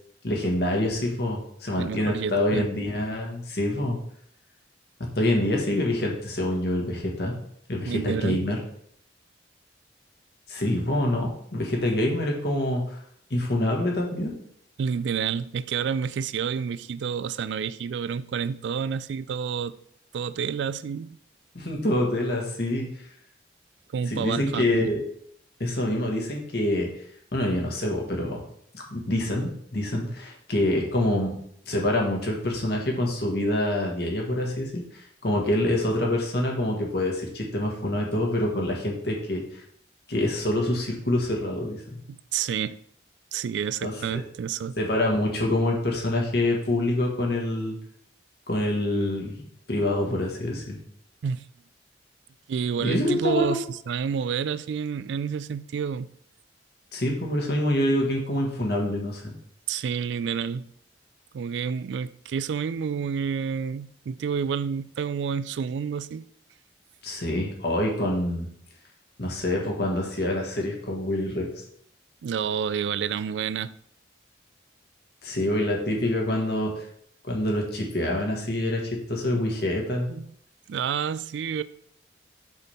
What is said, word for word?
Legendario, sí, po. Se El mantiene mejor hasta hoy en youtuber. día. Sí, po. Hasta hoy en día sigue vigente, según yo, el Vegeta. El Vegeta Literal. Gamer. Sí, po, ¿no? Vegeta Gamer es como infunable también. Literal. Es que ahora envejeció y un viejito, o sea, no viejito, pero un cuarentón así, todo, todo tela, así, Todo tela, sí. como un Sí, papá de dicen familia. que. Eso mismo, dicen que. Bueno, yo no sé, po, pero. Dicen, dicen que como separa mucho el personaje con su vida diaria, por así decir. Como que él es otra persona, como que puede decir chistes más funados y todo, pero con la gente que, que es solo su círculo cerrado, dicen. Sí, sí, Entonces, exactamente eso. separa mucho como el personaje público con el, con el privado, por así decir. Mm. Y igual Y el eso está tipo se bueno. sabe mover así en, en ese sentido. Sí, pues por eso mismo yo digo que es como infunable, no sé. Sí, literal. Como que, eh, que eso mismo, como que un tipo igual está como en su mundo así. Sí, hoy con, no sé, pues cuando hacía las series con Willy Rex. No, igual eran buenas. Sí, hoy la típica cuando, cuando los chipeaban así, era chistoso el Wigeta. Ah, sí,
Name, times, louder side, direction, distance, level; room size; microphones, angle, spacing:
voice 1, 0.2-4.0 5.1-7.4 7.7-8.6 10.5-13.0 13.3-14.3 21.5-22.9 24.1-25.0 25.6-26.9 27.3-28.4 28.7-31.3 31.7-39.6 40.1-41.8 43.8-44.2 44.8-47.7 48.5-50.8 52.8-53.6 56.9-59.3 67.0-68.5 69.2-71.6 75.2-76.8 77.3-80.1, left 1 dB, 60° left, 1.6 m, -26 dB
voice 2, 1.8-2.7 7.9-8.5 14.8-19.8 20.1-21.2 23.9-24.9 42.1-42.8 43.3-44.8 51.2-51.5 52.5-56.1 59.7-60.7 61.3-66.3 72.2-73.7 80.1-80.3 80.7-81.6, right 7 dB, 70° right, 0.3 m, -29 dB
6.1 x 3.5 x 5.6 m
head